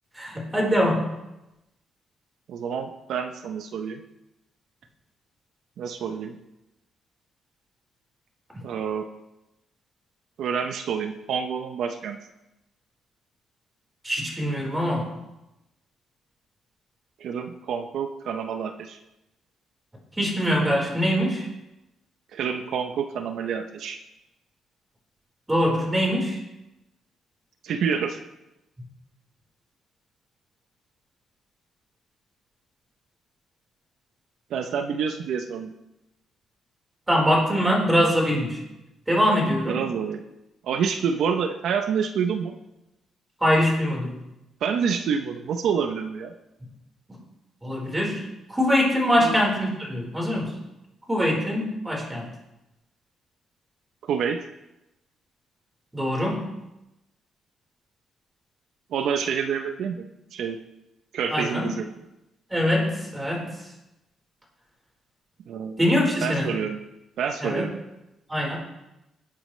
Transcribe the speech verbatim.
Hadi devam. O zaman ben sana sorayım. Ne sorayım? Ee, öğrenmiş de olayım. Kongo'nun başkenti. Hiç bilmiyorum ama. Kırım, Kongo, kanamalı ateş. Hiç bilmiyorum kardeşim. Neymiş? Kırım, Kongo, kanamalı ateş. Doğrudur. Neymiş? Bilmiyorum. Ben sen biliyorsun diye sordum. Tamam baktım ben. Brazzaville'miş. Devam ediyorum. Brazzaville. Ama hiç bu arada hayatında hiç duydun mu? Hayır hiç duymadım. Ben de hiç duymadım. Nasıl olabilir bu ya? Olabilir. Kuveyt'in başkentini söylüyorum. Hazır mısın? Kuveyt'in başkenti. Kuveyt. Doğru. O da şehir devlet değil mi? Şey, Körfez'in ucu. Evet, evet. Deniyor işte senin. Ben soruyorum. Ben soruyorum. Evet. Aynen.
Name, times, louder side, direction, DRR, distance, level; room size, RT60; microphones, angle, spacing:
voice 1, 0.2-1.1 14.0-15.1 20.2-21.5 25.5-26.4 37.1-38.6 39.1-39.8 43.4-44.1 47.6-48.2 48.5-50.5 51.1-52.3 55.9-56.4 61.3-61.7 62.5-63.5 65.8-66.5 67.4-67.6 68.3-68.6, equal, 10° right, -2 dB, 4.4 m, -23 dB
voice 2, 2.5-4.0 5.8-6.4 8.6-9.1 10.4-12.2 17.2-19.0 22.3-24.0 27.6-28.2 34.5-35.7 39.7-40.2 40.6-42.5 44.6-46.3 49.2-49.4 54.0-54.4 58.9-60.6 61.1-61.9 65.5-65.8 66.2-66.8 67.2-67.8, right 7 dB, 75° right, 6 dB, 0.8 m, -28 dB
19.0 x 8.5 x 3.3 m, 0.95 s
cardioid pair, 90°, 0 cm